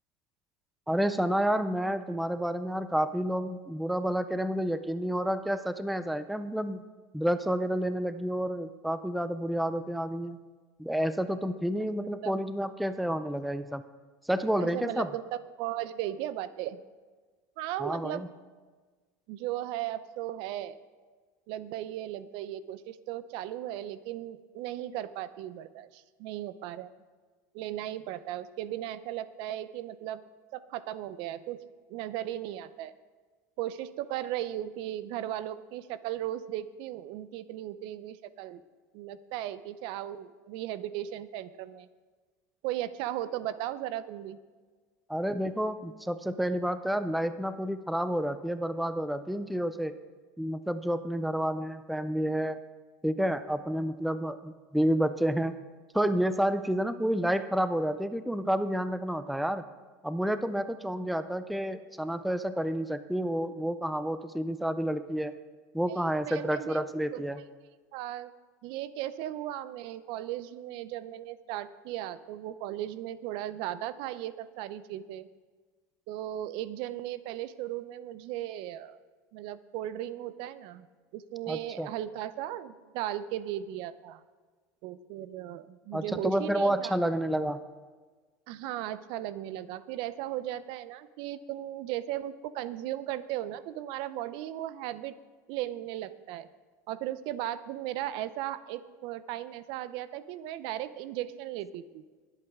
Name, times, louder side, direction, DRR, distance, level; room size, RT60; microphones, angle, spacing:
voice 1, 0.9-6.8 7.1-10.4 10.8-13.8 14.3-15.1 17.8-18.3 45.1-50.0 50.4-52.6 53.0-55.6 55.9-59.6 60.0-65.3 65.7-67.4 81.5-81.9 85.9-87.6, equal, ahead, 11 dB, 0.4 m, -30 dB
voice 2, 14.6-16.8 17.6-18.2 19.3-20.8 21.5-26.9 27.5-30.2 30.5-31.6 31.9-32.9 33.6-38.6 38.9-41.9 42.6-44.4 65.9-67.4 67.9-68.3 68.6-75.3 76.1-79.0 79.3-80.9 81.1-84.2 84.8-87.0 88.5-95.1 95.5-96.5 96.9-102.0, right 13 dB, 65° right, 15 dB, 0.6 m, -36 dB
21.0 x 8.1 x 3.6 m, 1.4 s
supercardioid pair, 125°, 9 cm